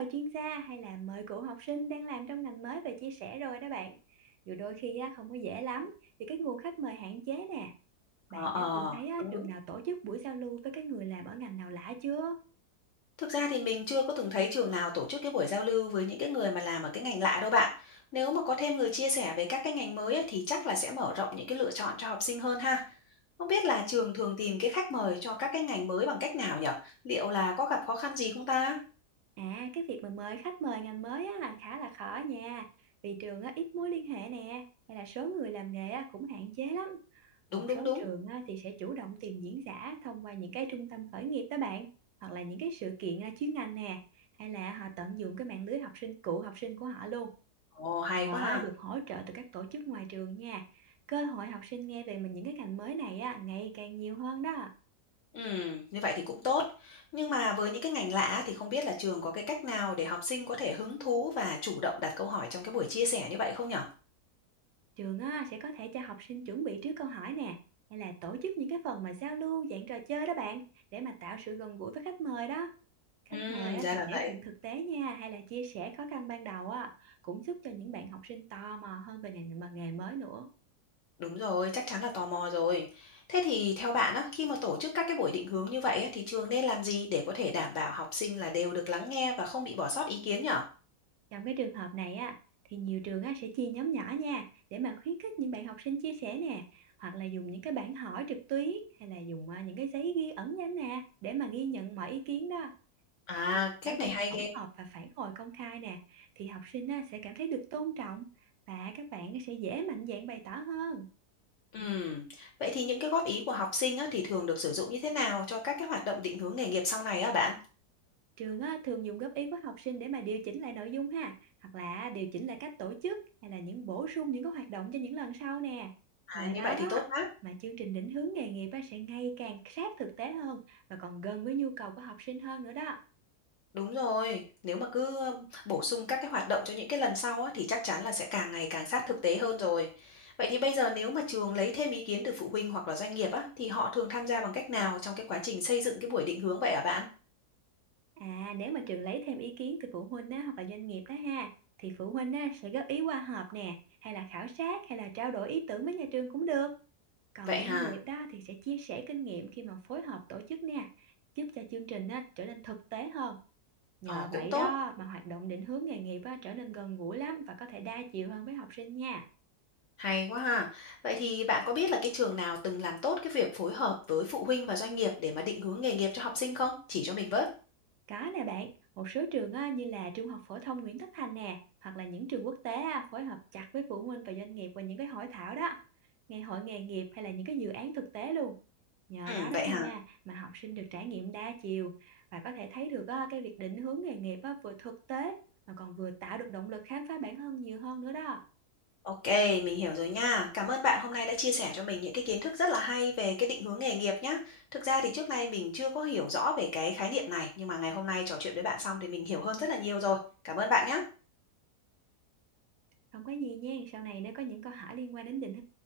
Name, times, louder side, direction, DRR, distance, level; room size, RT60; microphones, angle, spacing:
voice 1, 0.0-5.9 6.2-7.7 8.3-12.4 29.4-32.7 33.0-41.9 42.2-44.0 44.4-47.3 48.2-54.7 65.0-67.6 67.9-70.6 70.9-72.7 73.3-80.5 91.3-92.4 92.7-102.7 103.9-108.3 108.7-111.1 118.4-121.3 121.6-125.9 126.3-127.0 127.4-133.0 148.2-151.5 151.8-156.7 157.3-163.4 164.0-169.3 178.1-185.8 186.3-188.6 189.1-195.4 195.7-198.4 213.1-215.6, right 7 dB, 85° right, 8 dB, 1.2 m, -38 dB
voice 2, 8.3-9.5 13.2-22.8 23.4-28.8 37.5-38.0 47.8-48.6 55.3-63.9 73.3-74.3 81.2-90.6 103.3-104.5 111.7-117.6 126.3-127.3 133.7-147.1 157.5-157.9 164.1-164.7 170.0-177.5 189.3-189.9 199.0-210.2 210.4-211.0, left 5 dB, 65° left, 2 dB, 0.8 m, -32 dB
3.7 x 2.8 x 2.7 m, 0.35 s
omnidirectional pair, 1.7 m